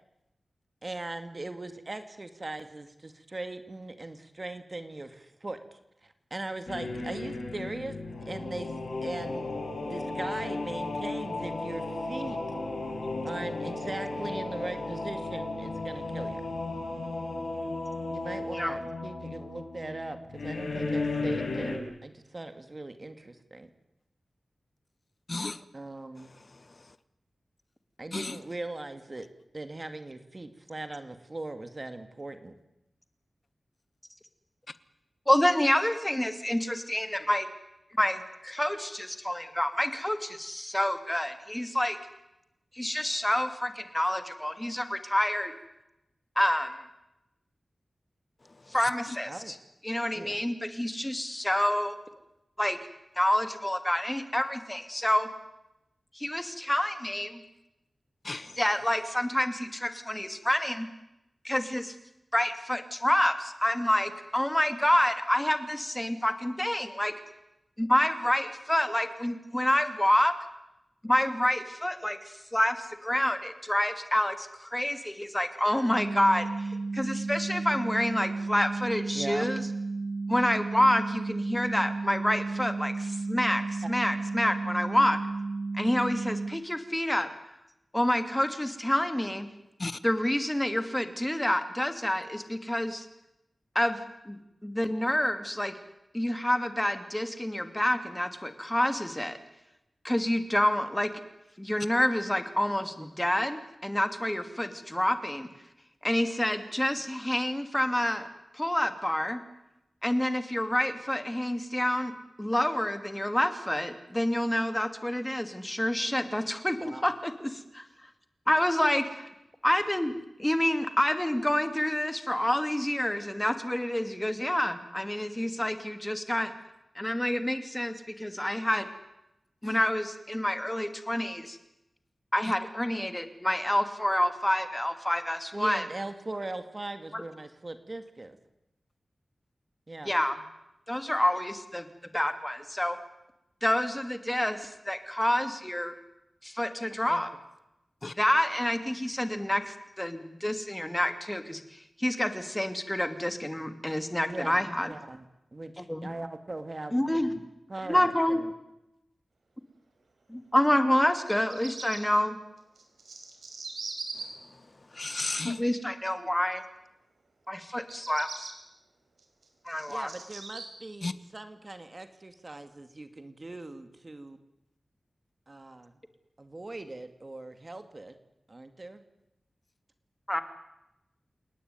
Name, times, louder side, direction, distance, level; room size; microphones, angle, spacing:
voice 1, 0.8-8.7 9.0-9.5 9.8-12.4 13.2-16.4 18.1-21.8 22.0-23.7 25.7-26.4 28.0-29.3 29.5-32.5 49.3-49.5 50.2-50.4 79.1-79.5 116.8-117.0 135.5-138.4 139.9-140.1 147.1-147.2 154.3-155.3 155.5-157.2 157.7-158.5 169.9-174.4 175.5-175.9 176.4-178.2 178.5-179.0, right 2 dB, 35° right, 2.2 m, -40 dB
sound 1, 6.7-21.8, left 2 dB, 85° left, 7.0 m, -34 dB
voice 2, 25.3-25.6 28.1-28.4 48.8-49.2 58.2-58.6 89.8-90.0 129.6-129.7 148.0-148.1 164.9-165.6 171.0-171.1, left 2 dB, 40° left, 1.2 m, -34 dB
voice 3, 35.3-37.5 38.0-42.0 42.7-45.5 46.4-46.8 48.7-49.5 49.8-52.0 52.6-52.8 53.2-55.3 56.1-57.4 58.6-60.9 61.4-61.9 62.3-67.1 67.8-70.3 71.0-79.6 80.3-85.2 85.7-87.3 87.9-89.5 90.0-93.1 93.7-94.0 94.3-95.7 96.1-99.4 100.0-101.1 101.6-105.5 106.0-108.3 108.5-109.4 110.0-112.1 112.4-117.8 118.5-119.3 119.6-120.1 120.4-126.5 127.0-128.9 129.6-131.6 132.3-135.9 137.1-137.2 140.0-140.4 140.9-141.9 142.1-143.0 143.6-145.9 146.4-147.3 148.1-151.6 152.0-154.9 155.8-156.1 156.9-157.4 157.9-158.4 160.3-162.4 165.6-166.6 167.5-168.5 169.7-170.1 180.3-180.4, left 1 dB, 10° left, 2.6 m, -28 dB
sound 2, 75.9-86.5, right 3 dB, 60° right, 6.4 m, -33 dB
Bird vocalization bird call bird song, 161.2-162.0 162.8-164.2 167.8-168.5 169.2-170.7, right 4 dB, 90° right, 5.7 m, -40 dB
29.5 x 18.5 x 9.6 m
wide cardioid pair, 105°, 0 cm